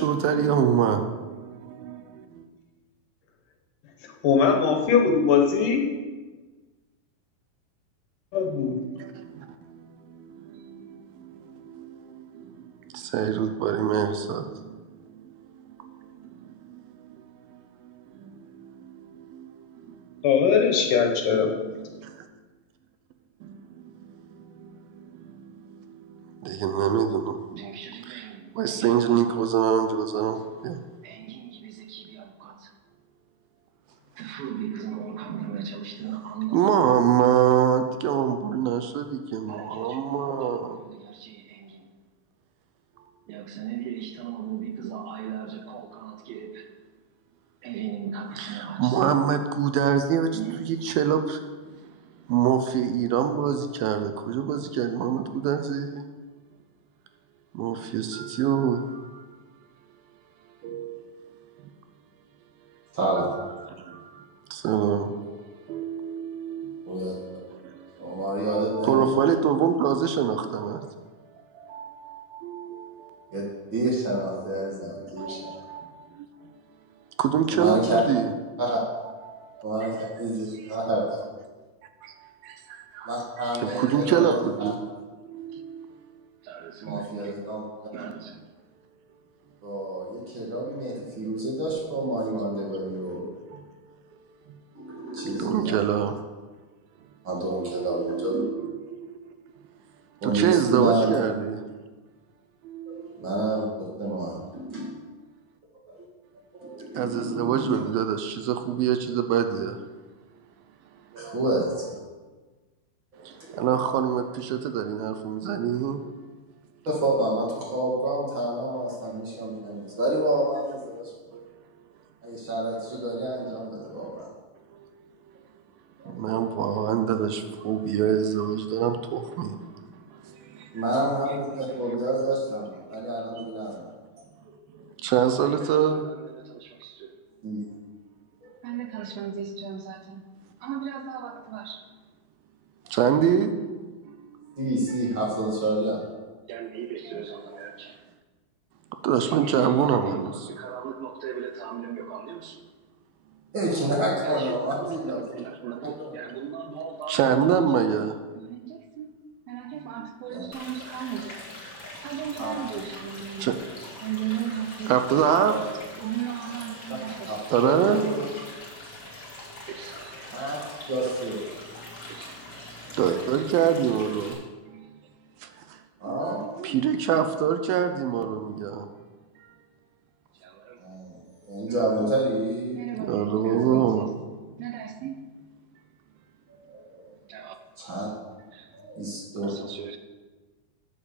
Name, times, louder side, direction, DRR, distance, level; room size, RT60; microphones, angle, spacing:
voice 1, 0.0-2.5 9.0-20.3 21.9-22.3 23.4-32.6 34.2-41.8 43.3-46.7 47.6-51.4 52.3-56.1 57.5-59.2 60.6-61.3 63.2-64.3 64.5-65.1 65.7-67.0 67.5-70.9 71.6-73.2 75.0-76.3 77.2-78.3 79.3-79.6 82.0-83.1 83.6-84.8 85.3-86.0 86.5-87.4 87.9-88.4 90.7-90.8 92.7-93.0 93.5-93.7 94.5-94.6 95.4-96.2 97.6-99.1 100.2-101.6 102.6-103.0 107.0-109.8 111.1-111.4 113.2-116.1 121.3-121.5 123.8-124.0 124.7-124.9 126.1-130.8 131.9-132.0 133.4-133.5 135.0-137.1 138.6-140.2 140.6-141.8 142.9-143.5 144.1-144.6 146.5-148.0 149.0-152.6 154.3-159.1 159.5-161.4 162.0-163.6 164.0-165.6 166.0-168.0 169.7-170.1 172.1-172.4 172.9-174.4 174.7-175.0 175.4-178.9 180.4-180.8 181.7-181.8 182.8-185.1 187.3-187.6 189.4-190.0, right 9 dB, 80° right, 8 dB, 2.4 m, -27 dB
voice 2, 4.2-5.8 8.3-8.8 20.2-21.5, left 6 dB, 70° left, 3 dB, 2.4 m, -20 dB
voice 3, 62.9-63.3 65.2-65.3 66.9-67.1 68.0-69.1 73.3-75.6 77.5-78.0 78.6-78.8 79.6-81.2 83.1-84.7 86.8-87.6 87.9-88.3 89.6-93.4 94.8-95.8 97.2-98.4 100.2-101.2 102.9-103.6 104.0-104.9 106.5-107.8 111.1-111.9 113.1-113.7 116.9-121.1 122.2-124.3 126.0-126.1 130.7-133.9 137.4-137.6 138.4-139.0 141.2-141.4 144.6-146.0 147.0-147.6 153.5-155.2 156.0-156.2 159.7-159.8 160.3-160.5 162.4-162.6 165.5-165.6 166.9-167.0 167.3-168.3 170.2-170.6 170.9-171.4 176.0-176.4 180.8-181.2 181.5-182.8 183.4-183.8 186.6-187.1 187.8-188.1 189.0-189.5, right 2 dB, 45° right, -3 dB, 1.8 m, -29 dB
sound 1, 160.5-174.3, left 1 dB, 25° left, 2.5 m, -43 dB
8.7 x 7.1 x 6.8 m, 1.3 s
omnidirectional pair, 4.3 m